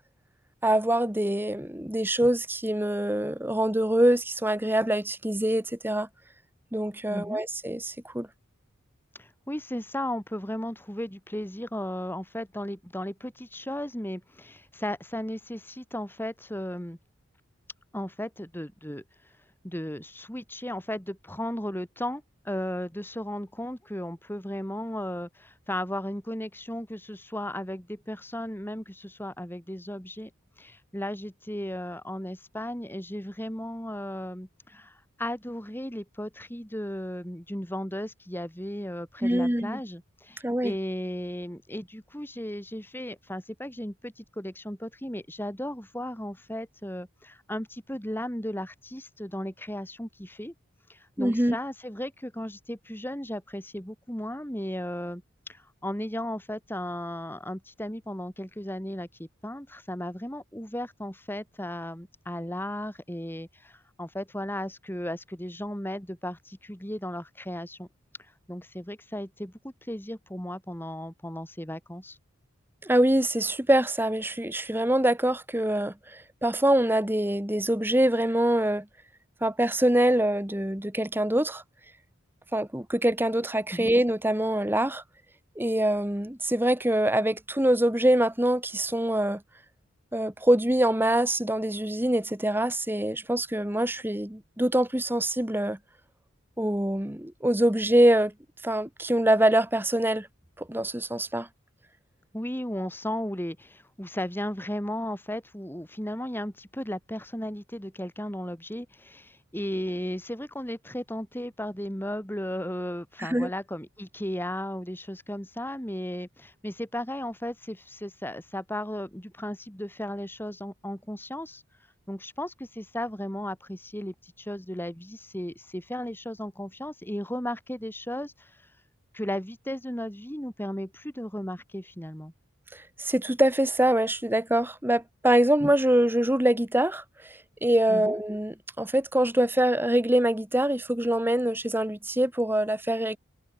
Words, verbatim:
à avoir des, mmh, des choses qui me rendent heureuse, qui sont agréables à utiliser et cetera. Donc heu, Mmh mh. ouais, c'est c'est cool. Oui, c'est ça, on peut vraiment trouver du plaisir, heu, en fait, dans les dans les petites choses, mais ça ça nécessite, en fait, hem, en fait, de de de switcher, en fait, de prendre le temps, heu, de se rendre compte qu'on peut vraiment, heu, enfin, avoir une connexion, que ce soit avec des personnes, même que ce soit avec des objets. Là, j'étais, heu, en Espagne et j'ai vraiment, hem, adoré les poteries de d'une vendeuse qu'il y avait, heu, près de la Mmh. plage Ah ouais. et et du coup, j'ai j'ai fait enfin, c'est pas que j'ai une petite collection de poterie, mais j'adore voir, en fait, heu, un petit peu de l'âme de l'artiste dans les créations qu'il fait. Donc Mmh mh. ça, c'est vrai que quand j'étais plus jeune, j'appréciais beaucoup moins, mais heu, en ayant, en fait, un un petit ami pendant quelques années là qui est peintre, ça m'a vraiment ouverte, en fait, à à l'art et en fait, voilà, à ce que à ce que les gens mettent de particulier dans leur création. Donc c'est vrai que ça a été beaucoup de plaisir pour moi pendant pendant ces vacances. Ah oui, c'est super ça, mais je suis je suis vraiment d'accord que, heu, parfois on a des des objets vraiment, heu, enfin personnels, heu, de de quelqu'un d'autre, enfin ou que quelqu'un d'autre a Mmh mh. créé, notamment, heu, l'art et hem, c'est vrai qu'avec tous nos objets maintenant qui sont, heu heu, produits en masse dans des usines et cetera, c'est je pense que moi je suis d'autant plus sensible, heu, aux, mmh, aux objets, heu, enfin qui ont de la valeur personnelle pour dans ce sens-là. Oui, où on sent où les où ça vient vraiment en fait, où où finalement il y a un petit peu de la personnalité de quelqu'un dans l'objet et c'est vrai qu'on est très tenté par des meubles, heu, enfin voilà comme IKEA ou des choses comme ça, mais mais c'est pareil en fait, c'est c'est ça ça part, heu, du principe de faire les choses en en conscience. Donc je pense que c'est ça vraiment apprécier les petites choses de la vie, c'est c'est faire les choses en confiance et remarquer des choses que la vitesse de notre vie nous permet plus de remarquer finalement. C'est tout à fait ça, ouais, je suis d'accord. Bah, par exemple, moi, je je joue de la guitare et Mmh mh. hem, en fait, quand je dois faire régler ma guitare, il faut que je l'emmène chez un luthier pour, heu, la faire régler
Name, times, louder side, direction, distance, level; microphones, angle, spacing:
voice 1, 0.6-6.1 6.7-8.3 39.2-39.8 40.4-40.7 51.2-51.6 72.8-78.8 79.4-81.6 82.5-85.0 85.6-89.4 90.1-95.8 96.6-98.3 98.6-100.3 100.6-101.5 113.2-113.5 132.7-143.2, right 1 dB, 10° right, 1.3 m, -24 dB
voice 2, 7.1-7.4 9.1-17.0 17.9-19.4 19.6-30.3 30.6-50.5 50.9-67.9 68.2-72.2 83.7-84.0 102.3-121.6 122.1-128.7 129.1-132.3 137.9-138.2, left 1 dB, 10° left, 2.9 m, -35 dB
head